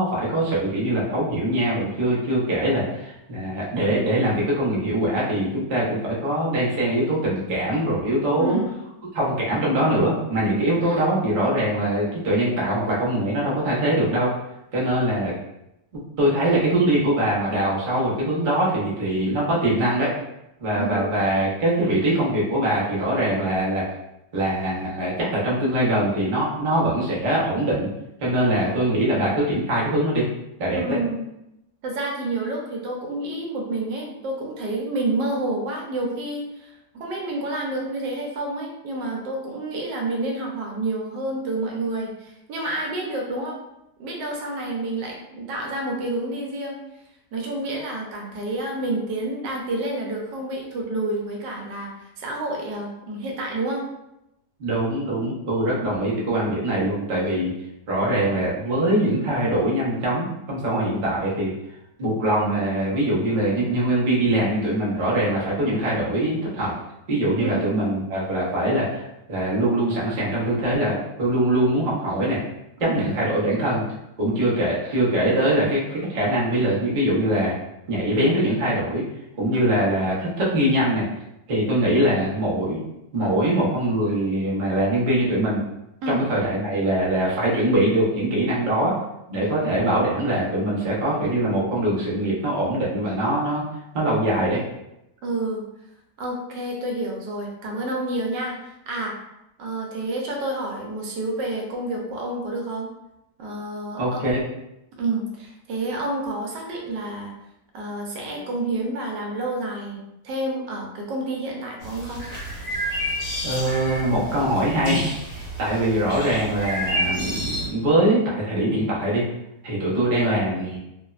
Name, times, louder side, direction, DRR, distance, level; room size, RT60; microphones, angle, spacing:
voice 1, 0.0-8.6 9.1-14.3 14.7-15.3 16.2-20.1 20.6-23.8 24.3-27.9 28.2-30.3 30.6-31.0 54.6-57.5 57.9-61.5 62.0-66.7 67.1-72.4 72.9-73.8 74.2-77.5 77.9-79.0 79.4-81.0 81.5-82.8 83.1-85.6 86.1-88.9 89.3-93.6 93.9-94.6 104.0-104.4 108.3-108.4 113.4-119.3 119.6-120.8, right 1 dB, 60° right, -6 dB, 0.5 m, -22 dB
voice 2, 8.4-8.8 20.8-21.2 30.7-31.2 31.8-43.6 44.0-46.8 47.3-51.9 52.2-53.9 67.4-67.7 72.8-73.0 79.5-79.7 86.0-86.2 89.6-89.8 95.2-95.6 96.2-98.5 98.9-99.1 99.6-102.9 103.4-104.2 105.0-107.3 107.7-112.2 119.9-120.1, right 2 dB, 80° right, 0 dB, 1.2 m, -29 dB
sound 1, 111.8-117.7, right 1 dB, 60° left, 1.3 m, -30 dB
3.1 x 2.0 x 2.3 m, 0.87 s
omnidirectional pair, 1.9 m